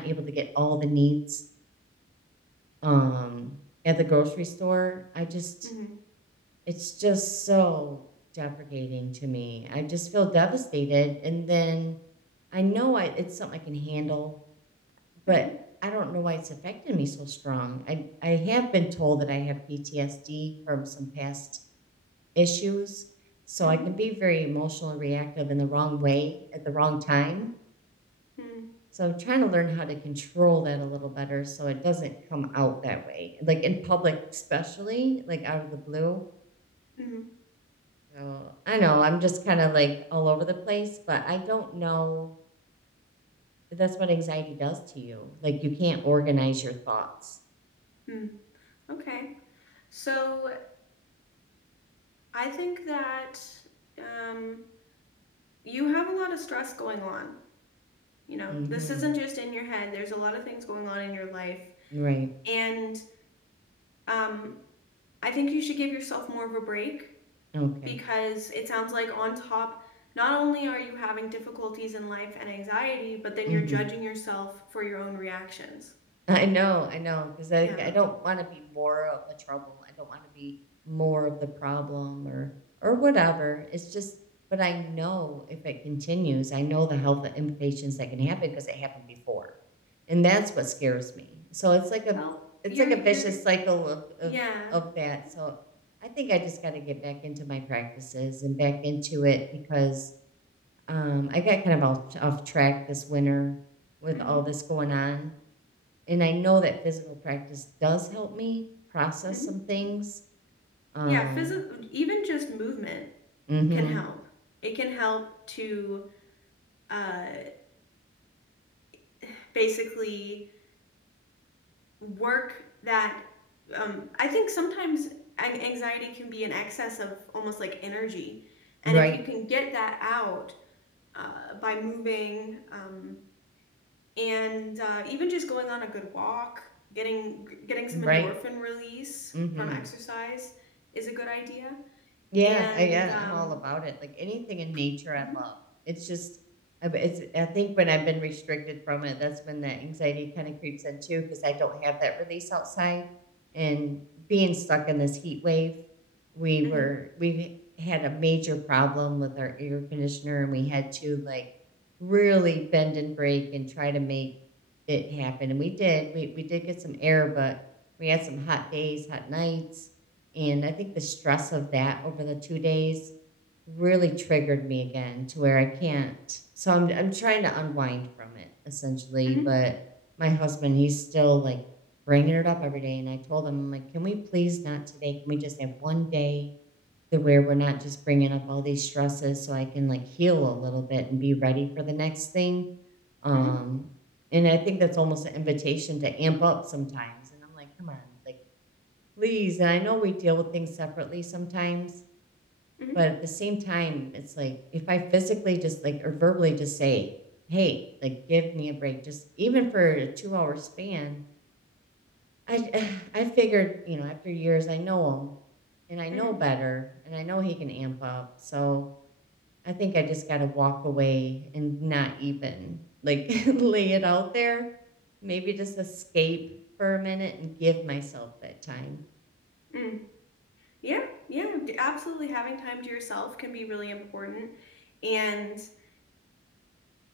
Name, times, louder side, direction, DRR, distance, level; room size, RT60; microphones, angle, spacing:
voice 1, 0.0-1.4 2.8-3.6 3.8-5.7 6.7-8.0 8.3-12.0 12.5-14.4 15.3-15.4 15.8-21.4 22.4-23.0 23.5-26.4 26.7-27.5 29.0-36.2 38.1-42.3 43.7-47.3 58.5-59.1 61.9-62.3 67.5-68.0 73.5-73.8 76.3-79.2 79.5-80.5 80.9-81.3 81.6-82.5 82.8-84.1 84.5-89.4 90.1-92.2 92.8-94.3 94.7-95.5 96.0-99.4 99.7-100.1 100.9-103.6 104.0-105.3 106.1-108.7 108.9-110.1 110.9-111.5 113.5-114.0 128.8-129.2 137.9-138.3 139.3-139.8 142.3-145.5 145.9-146.3 146.8-153.1 153.5-154.0 154.3-155.7 156.4-157.5 157.8-161.4 162.0-164.3 164.9-167.5 168.0-169.6 170.3-173.0 173.7-179.7 180.2-181.6 182.1-186.5 187.1-192.6 193.2-193.8 194.3-198.0 199.2-201.9 202.9-203.1 203.4-207.1 207.5-211.2 212.5-215.3 215.9-218.2 218.5-218.9 219.6-224.7 225.2-225.9 226.1-226.4 226.8-229.0, right 2 dB, 50° right, 11 dB, 0.8 m, -27 dB
voice 2, 5.6-5.9 15.3-15.5 23.6-23.9 28.4-28.7 37.0-37.3 48.1-48.3 48.9-49.3 49.9-50.6 52.3-53.6 54.0-54.6 55.6-57.3 58.3-61.7 62.4-63.0 64.1-64.6 65.2-67.1 67.9-69.8 70.1-75.9 77.6-78.0 92.1-92.3 92.6-93.4 94.2-94.8 104.1-104.4 109.3-109.5 111.0-113.1 113.7-114.1 114.6-116.0 116.9-117.5 119.2-120.4 122.0-123.2 123.7-128.4 128.8-130.4 131.1-133.2 134.2-140.5 140.9-141.8 142.4-143.6 145.1-145.4 156.6-156.9 179.2-179.5 193.3-193.5 202.8-203.0 216.1-216.4 229.7-230.0 230.8-235.7, left 3 dB, 75° left, 5 dB, 1.2 m, -31 dB
9.3 x 5.9 x 4.0 m, 0.72 s
head